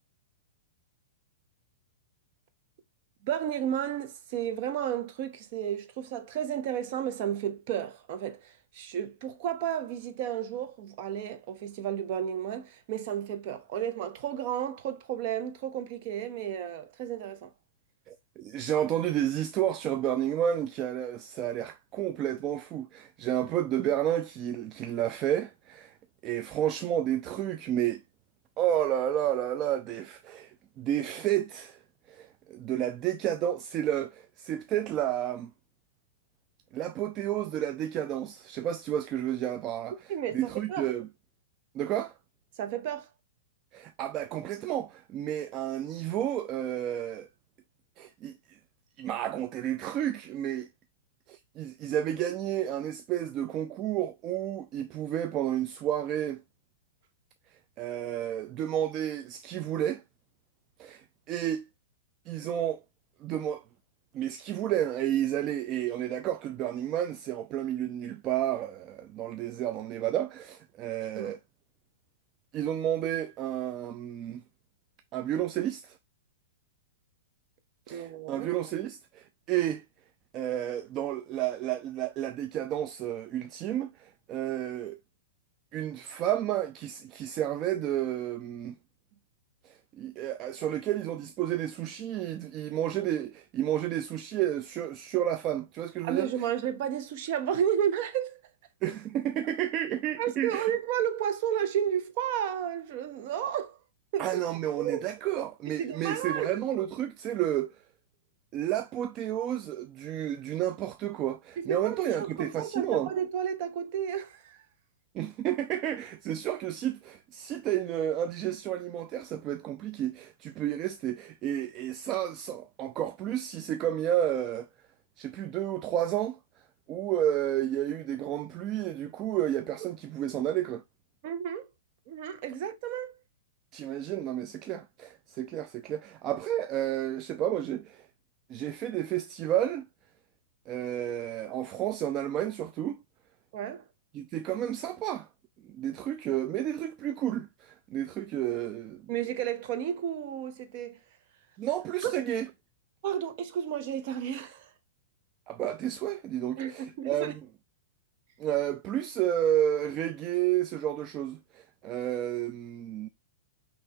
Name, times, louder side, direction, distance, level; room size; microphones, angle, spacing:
voice 1, 3.2-17.5 40.1-40.4 40.7-40.9 42.6-43.1 71.1-71.4 77.9-78.5 96.0-98.4 100.2-103.8 104.1-104.4 104.8-105.1 105.7-106.5 111.6-114.6 131.2-131.7 132.1-133.2 143.5-143.9 149.1-151.0 152.0-152.2 153.0-154.7 156.6-157.3, right 10 dB, 50° right, 0.8 m, -32 dB
voice 2, 18.1-26.0 26.2-28.0 28.6-31.8 32.1-35.5 36.7-41.1 41.7-42.1 43.7-47.3 48.0-48.6 49.0-50.7 51.3-56.4 57.5-60.0 60.8-61.6 62.3-62.8 63.2-63.6 64.1-71.4 72.5-74.4 75.1-76.0 77.9-79.8 80.3-85.0 85.7-88.8 89.6-96.5 98.8-100.7 104.2-107.8 108.5-113.1 115.1-124.7 125.2-126.4 126.9-130.8 133.7-138.1 138.5-139.9 140.7-143.0 144.1-145.3 145.6-149.1 151.6-152.5 155.5-157.5 158.4-163.1, right 11 dB, 35° right, 0.4 m, -31 dB
5.4 x 2.9 x 2.7 m
hypercardioid pair, 115°, 0 cm